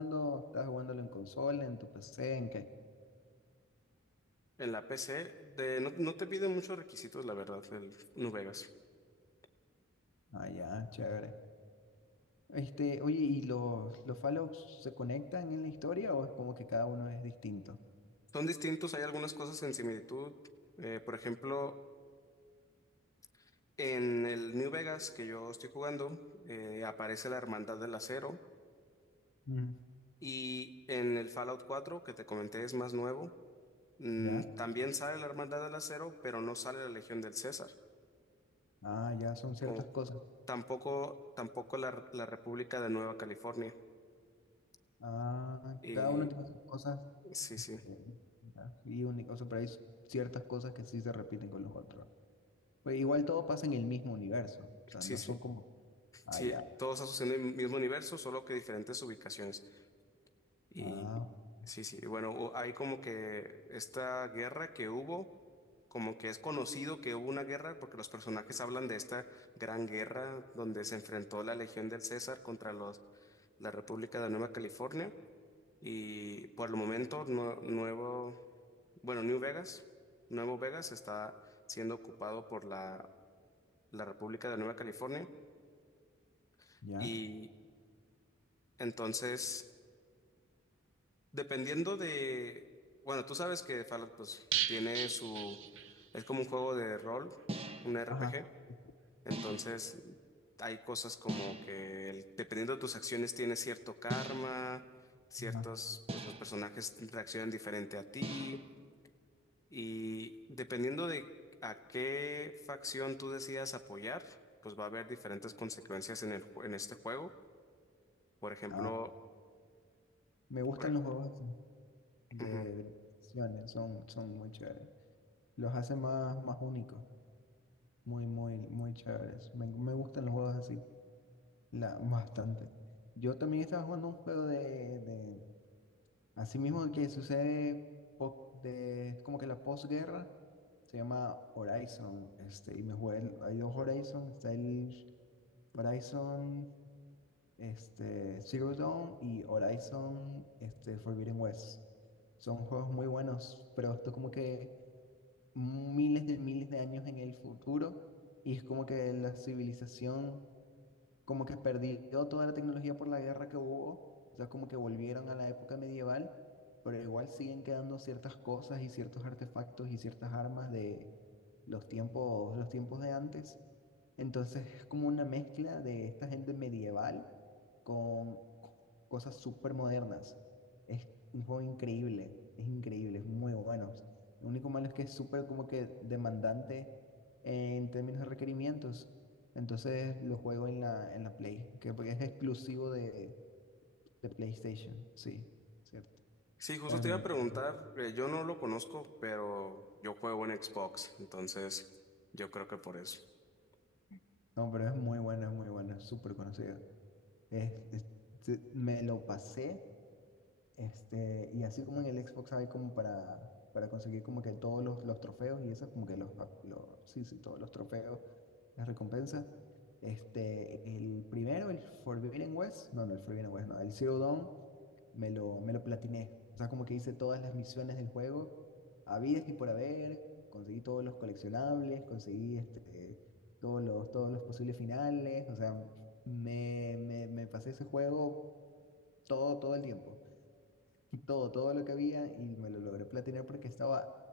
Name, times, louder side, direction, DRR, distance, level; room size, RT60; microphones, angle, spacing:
voice 1, 0.0-2.7 10.3-11.3 12.5-17.8 29.5-29.7 34.2-34.5 38.8-40.2 45.0-47.0 47.8-48.2 48.4-49.8 50.1-52.1 52.8-55.6 56.3-56.6 60.8-61.3 86.8-87.1 98.1-98.3 105.4-105.7 118.7-118.9 120.5-121.5 122.3-122.9 123.3-124.9 125.6-127.0 128.1-130.8 131.7-132.7 133.2-135.4 136.4-137.8 138.2-140.3 140.9-145.0 145.7-146.7 147.6-151.8 152.4-154.7 155.5-158.0 158.4-160.4 161.3-164.0 164.4-166.3 166.8-171.1 171.7-173.5 174.2-177.2 177.9-178.7 179.1-180.3 180.9-181.0 181.3-184.0 184.4-186.9 187.4-189.0 189.6-193.3 194.2-195.4 195.9-196.1 196.9-197.2 197.5-197.6 204.1-204.2 204.6-206.8 207.5-208.0 208.4-209.8 210.8-213.4 213.7-218.2 218.8-219.5 220.0-224.5 225.1-228.5 229.1-230.2 230.5-233.2 233.6-235.9 236.3-238.4 239.3-240.2 241.1-244.1, left 4 dB, 75° left, 8 dB, 0.7 m, -38 dB
voice 2, 4.6-8.7 18.3-20.3 20.8-21.7 23.8-28.4 30.2-33.3 34.0-37.7 39.7-39.8 40.5-43.8 45.8-46.3 47.2-47.8 55.0-55.4 56.1-59.8 60.7-61.1 61.7-65.3 65.9-73.0 73.6-75.1 75.8-78.4 79.0-79.8 80.3-81.3 81.7-83.0 83.9-85.3 86.6-87.5 88.8-89.7 91.3-92.6 93.1-95.6 96.1-97.4 97.8-98.4 99.2-100.2 100.6-104.8 105.3-108.6 109.7-111.3 111.6-114.4 114.6-117.3 118.4-119.1 120.8-120.9 122.4-122.7 196.6-201.8 202.3-203.2, left 1 dB, 15° left, 9 dB, 0.7 m, -40 dB
sound 1, 94.5-96.3 96.6-96.7 97.0-97.1, right 10 dB, 65° right, 0.6 m, -37 dB
sound 2, 95.6-95.7 97.5-98.1 99.3-99.9 101.3-101.9 104.1-104.7 106.1-106.6 108.2-108.8, right 1 dB, 25° right, 0.9 m, -42 dB
28.0 x 18.0 x 8.5 m, 2.1 s
head